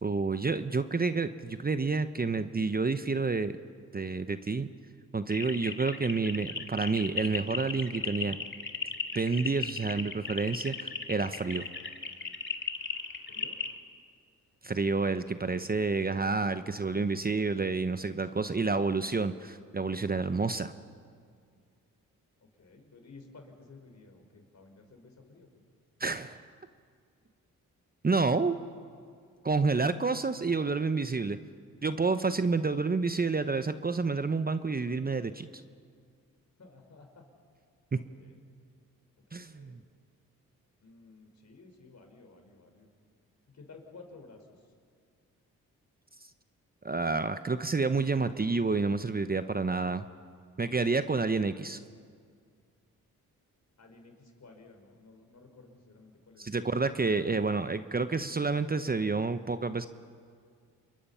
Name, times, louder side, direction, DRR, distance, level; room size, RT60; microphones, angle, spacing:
voice 1, 0.0-3.6 3.9-4.7 5.1-8.4 9.1-11.7 14.6-20.7 26.0-26.4 28.0-28.6 29.4-31.4 31.8-35.6 37.9-38.0 39.3-39.8 46.8-50.0 50.6-51.8 56.4-59.9, right 4 dB, 25° right, 11 dB, 1.0 m, -29 dB
sound 1, 5.3-13.8, left 5 dB, 30° left, 2.2 m, -36 dB
voice 2, 18.1-18.7 22.4-25.6 36.6-37.2 37.9-38.4 39.3-39.8 40.8-42.9 43.5-44.7 53.8-56.5, left 3 dB, 50° left, 4 dB, 5.3 m, -54 dB
28.5 x 22.0 x 5.7 m, 2.1 s
supercardioid pair, 50°, 37 cm